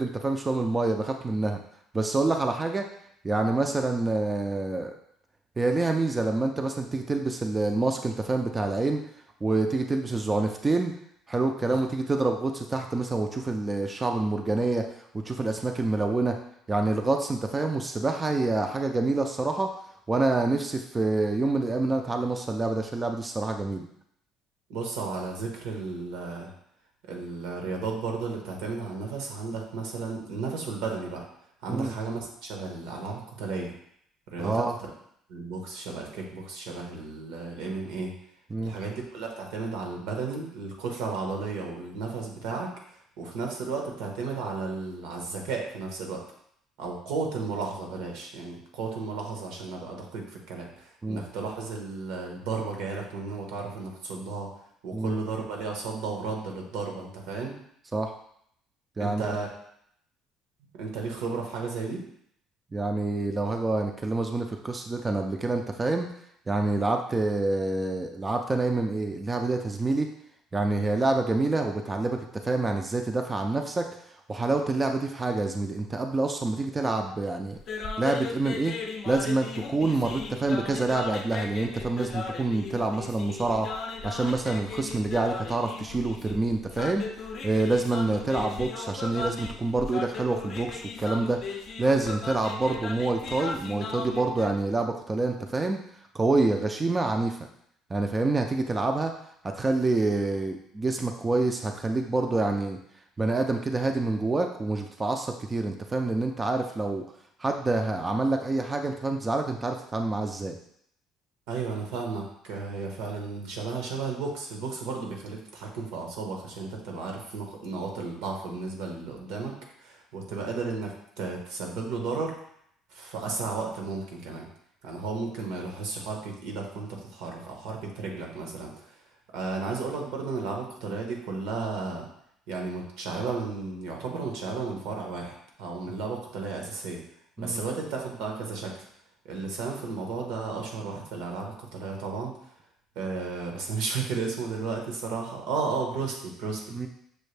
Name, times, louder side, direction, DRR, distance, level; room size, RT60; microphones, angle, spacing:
voice 1, 0.0-1.6 1.9-2.9 3.2-4.9 5.6-9.0 9.4-10.9 11.3-14.8 15.1-16.4 16.7-19.7 20.1-23.9 31.7-31.9 34.4-34.7 38.5-38.7 51.0-51.2 54.9-55.1 57.9-58.1 59.0-59.3 62.7-66.1 66.5-70.1 70.5-73.9 74.3-77.6 78.0-78.8 79.1-83.7 84.0-87.0 87.4-95.8 96.1-97.4 97.9-99.1 99.5-102.8 103.2-107.0 107.4-110.6 137.4-137.6 146.7-146.9, right 2 dB, 15° right, 4 dB, 0.3 m, -27 dB
voice 2, 24.7-26.5 27.1-31.3 31.6-33.7 34.3-34.6 35.3-38.1 38.6-46.2 46.8-54.5 54.8-57.6 59.0-59.5 60.7-62.0 76.8-76.9 111.5-122.4 122.9-124.5 124.8-129.0 129.3-132.1 132.5-137.0 137.4-138.8 139.3-142.5 142.9-146.7, right 4 dB, 85° right, 1 dB, 1.1 m, -34 dB
sound 1, 77.6-94.5, left 4 dB, 40° left, 0.5 m, -37 dB
6.3 x 2.5 x 3.3 m, 0.70 s
cardioid pair, 150°, 0 cm